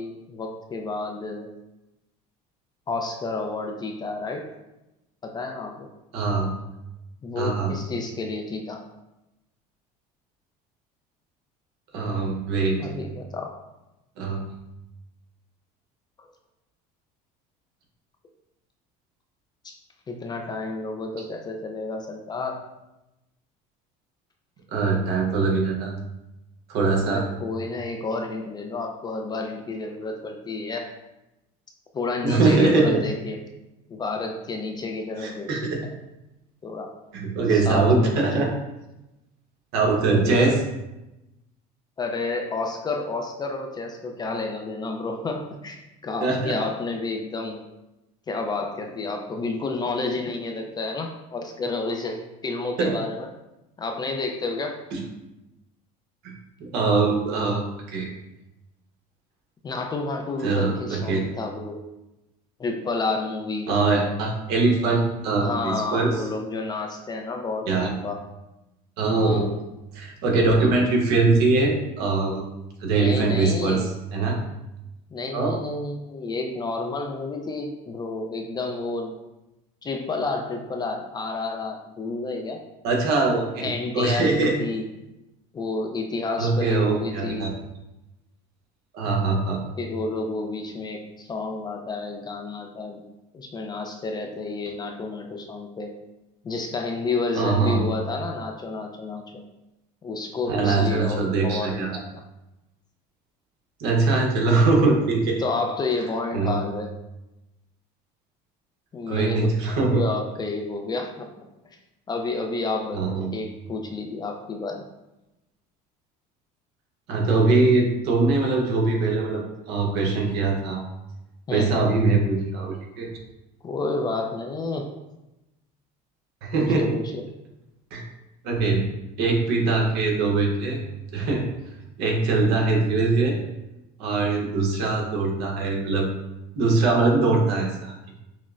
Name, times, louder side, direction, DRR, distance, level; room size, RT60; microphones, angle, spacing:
voice 1, 0.0-1.5 2.9-4.5 5.2-5.9 7.2-8.8 12.8-13.5 19.6-19.7 20.1-22.7 27.1-30.9 31.9-33.4 33.9-35.7 36.6-36.9 37.5-38.5 40.1-40.5 42.0-47.6 48.3-53.3 53.8-54.8 59.6-61.8 62.6-63.8 65.4-68.2 69.2-69.6 73.0-73.9 75.1-79.2 79.8-82.6 83.6-84.8 85.5-87.5 89.8-93.0 93.3-95.9 96.4-99.4 100.0-102.2 105.4-106.9 108.9-111.8 112.1-114.8 121.5-121.8 123.6-124.9 126.6-127.2 132.3-132.4, left 3 dB, 25° left, 2 dB, 0.4 m, -30 dB
voice 2, 6.1-6.5 7.4-7.7 11.9-12.8 14.2-14.4 24.7-25.9 26.7-27.2 32.2-33.0 35.2-35.8 37.1-38.5 39.7-40.6 46.2-46.5 52.8-52.9 54.9-55.0 56.2-56.3 56.6-58.1 60.4-61.2 63.7-66.1 67.7-67.9 69.0-69.5 69.9-72.4 72.8-73.8 74.1-74.4 75.3-75.6 82.8-84.6 86.4-87.5 88.9-89.6 97.3-97.8 100.5-101.9 103.8-105.4 106.3-106.6 109.1-110.0 112.9-113.3 117.1-120.8 121.5-123.1 126.4-127.0 127.9-128.0 128.4-128.8 129.2-130.8 131.1-131.4 132.0-133.4 134.0-136.1 136.5-137.9, right 3 dB, 70° right, 0 dB, 1.0 m, -22 dB
6.1 x 2.0 x 2.4 m, 0.95 s
supercardioid pair, 110°, 18 cm